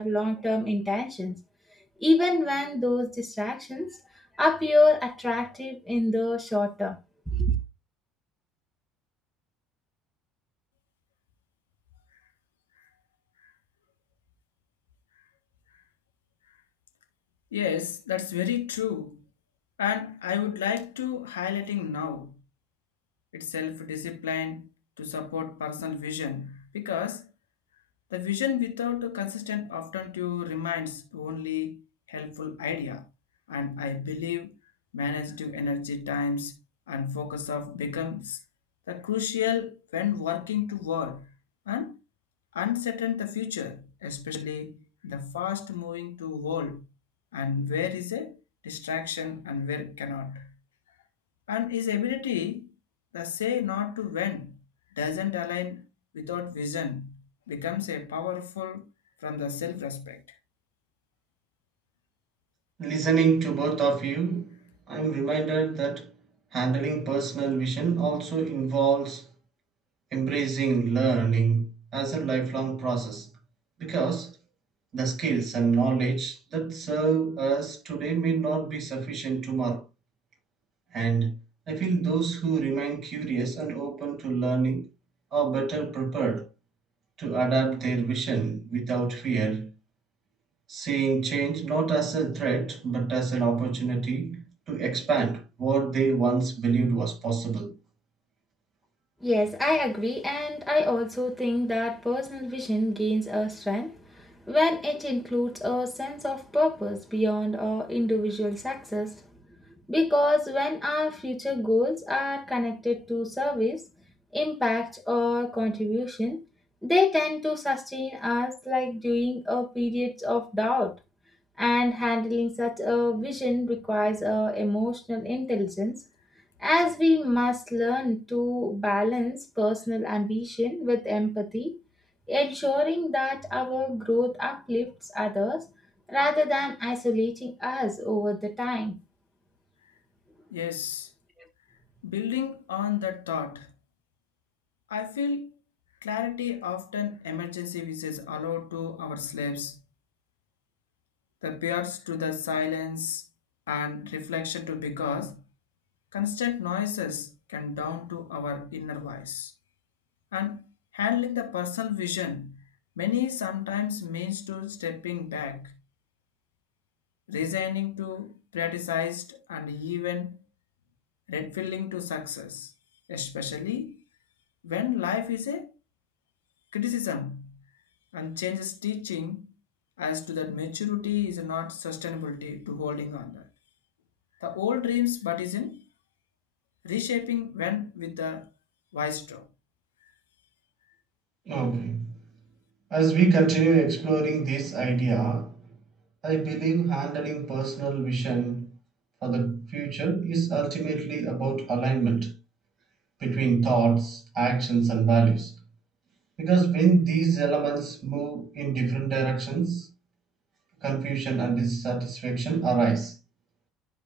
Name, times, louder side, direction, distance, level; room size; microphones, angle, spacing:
voice 1, 0.0-1.4 2.0-4.0 4.4-7.0 7.3-7.5 99.2-109.2 109.9-113.8 114.3-116.4 116.8-120.9 121.6-126.0 126.6-131.8 132.3-135.6 136.1-139.0, left 1 dB, ahead, 2.1 m, -26 dB
voice 2, 17.5-19.2 19.8-22.4 23.3-24.7 25.0-27.3 28.1-31.8 32.1-33.0 33.5-34.5 34.9-36.5 36.9-38.4 38.9-41.3 41.7-42.0 42.5-46.8 47.3-48.4 48.6-50.5 51.5-52.7 53.1-54.5 54.9-55.8 56.1-58.8 59.2-60.2 139.8-139.9 140.5-141.1 142.0-143.7 144.9-145.5 146.0-149.8 151.4-153.2 153.7-155.4 156.1-159.5 160.3-160.6 160.9-162.6 163.0-165.7 167.3-170.4 171.3-172.7 173.1-174.0 174.6-175.7 176.7-177.6 178.1-179.5 180.0-183.4 184.4-185.8 186.8-188.5 188.9-189.5, left 8 dB, 85° left, 1.1 m, -31 dB
voice 3, 62.8-64.6 64.9-66.1 66.5-69.3 70.1-73.3 73.8-74.3 74.9-79.8 80.9-81.4 81.7-84.9 85.3-86.4 87.2-89.7 90.7-94.4 94.7-97.7 191.5-192.1 192.9-195.5 196.2-198.7 199.2-202.3 203.2-205.5 206.4-209.9 210.8-213.1, right 5 dB, 45° right, 5.7 m, -26 dB
12.0 x 5.0 x 2.4 m
hypercardioid pair, 65°, 0 cm